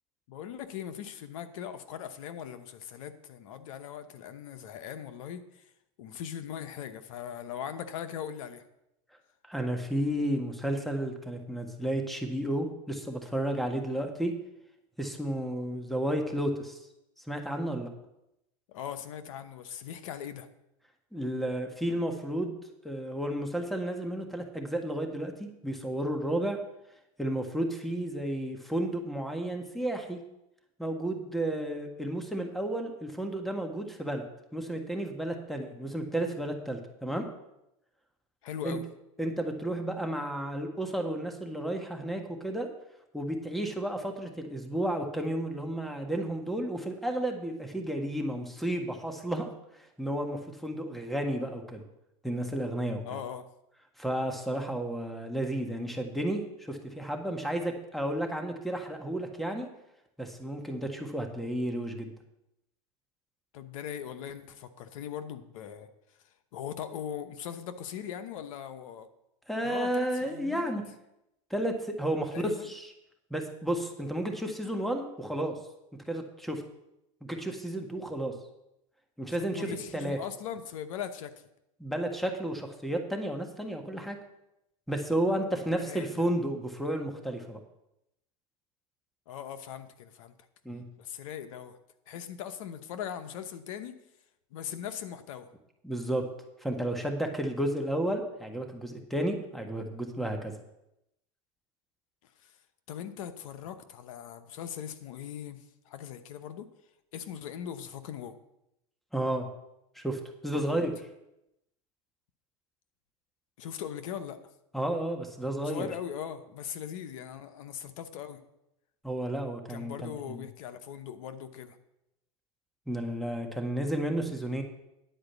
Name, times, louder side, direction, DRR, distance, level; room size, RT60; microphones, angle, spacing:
voice 1, 0.3-5.7 6.0-8.6 18.7-20.5 38.4-38.8 53.0-53.5 63.5-65.9 66.2-69.1 69.6-70.7 72.3-72.7 79.3-81.3 85.8-86.3 89.3-90.3 91.0-91.8 92.1-94.0 94.5-95.5 102.2-102.6 102.9-106.7 107.1-108.3 110.5-110.8 113.6-114.4 115.6-118.4 119.7-121.8, left 9 dB, 75° left, 10 dB, 1.0 m, -40 dB
voice 2, 9.5-14.3 15.0-16.8 17.3-17.9 21.1-22.5 22.8-26.6 27.2-30.2 30.8-34.3 34.5-37.3 38.6-38.8 39.2-42.7 43.1-49.5 49.8-51.8 52.2-53.0 54.0-59.7 60.2-62.1 69.5-70.8 71.5-72.9 73.3-75.5 76.1-76.6 77.2-78.3 79.2-79.7 79.9-80.2 81.8-84.2 84.9-87.6 90.6-90.8 95.8-96.2 96.6-100.5 109.1-109.5 109.9-110.9 114.7-115.9 119.0-120.4 122.9-124.6, right 1 dB, ahead, 4 dB, 1.5 m, -32 dB
10.5 x 4.9 x 8.1 m, 0.85 s
hypercardioid pair, 105°, 18 cm